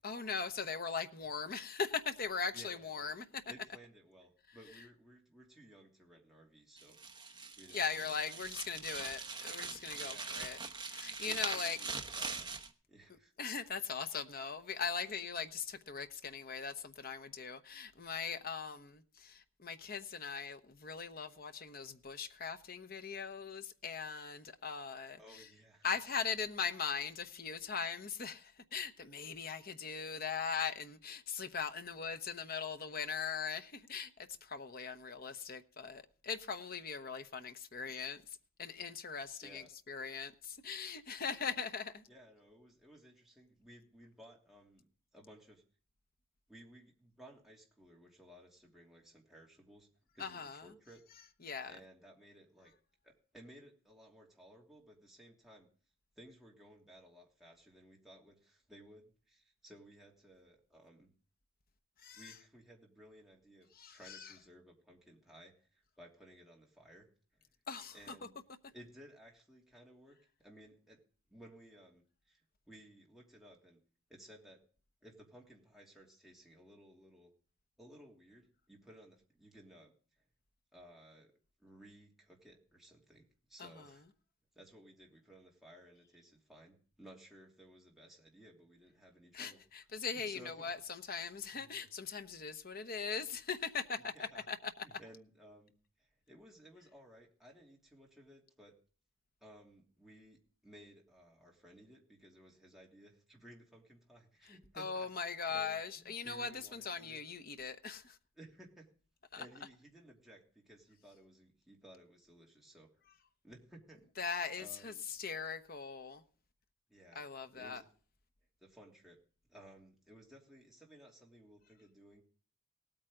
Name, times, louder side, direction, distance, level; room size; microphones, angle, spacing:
voice 1, 0.0-3.4 7.7-10.6 10.9-11.8 13.4-25.5 25.8-34.1 34.4-38.2 38.6-42.0 50.2-50.7 51.4-51.8 62.0-62.3 63.7-64.3 67.7-68.1 83.6-83.9 89.3-94.7 104.8-108.2 109.3-109.4 114.2-116.2 117.1-117.8, left 6 dB, 45° left, 1.0 m, -40 dB
voice 2, 2.5-3.1 3.5-7.0 7.6-8.1 10.0-10.3 11.2-12.5 12.9-13.3 25.2-25.9 39.4-39.7 42.1-45.6 46.5-49.9 50.1-51.0 51.7-52.7 53.0-55.7 56.2-61.1 62.1-67.5 67.9-68.3 68.7-71.0 71.3-73.8 74.1-74.6 75.0-77.3 77.8-80.2 80.7-81.3 81.6-84.0 84.5-89.6 90.0-90.7 91.5-91.9 94.1-94.4 94.8-98.7 99.4-105.1 105.5-107.2 108.4-108.9 109.4-112.9 113.4-114.0 114.6-115.0 116.9-117.2 117.5-117.9 118.6-119.2 119.5-122.2, right 1 dB, ahead, 2.9 m, -58 dB
sound 1, 6.8-12.7, right 4 dB, 20° right, 0.9 m, -42 dB
18.5 x 8.9 x 3.8 m
head